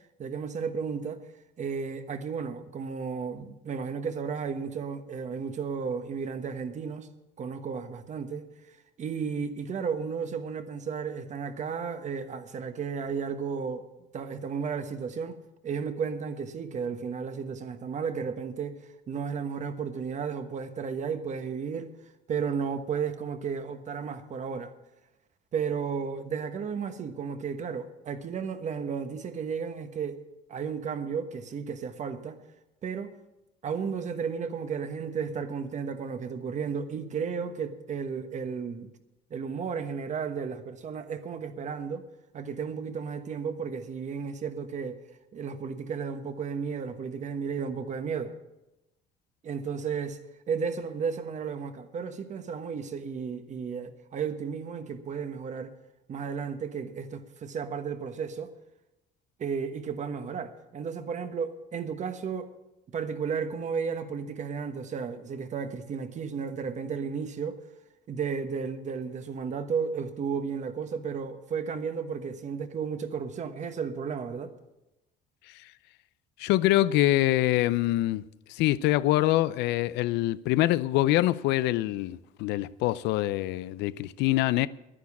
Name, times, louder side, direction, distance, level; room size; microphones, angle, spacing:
voice 1, 0.2-1.2 1.6-7.1 7.4-8.5 9.0-13.9 14.1-15.4 15.6-18.8 19.1-21.9 22.3-24.7 25.5-30.2 30.5-32.4 32.8-33.1 33.6-38.9 39.3-42.0 42.3-45.0 45.3-48.3 49.4-50.2 50.5-55.7 56.1-58.5 59.4-62.5 62.9-67.6 68.1-74.5, right 6 dB, 45° right, 1.3 m, -33 dB
voice 2, 76.4-78.2 78.5-84.7, left 16 dB, 90° left, 0.5 m, -25 dB
11.0 x 10.0 x 8.5 m
cardioid pair, 110°, 17 cm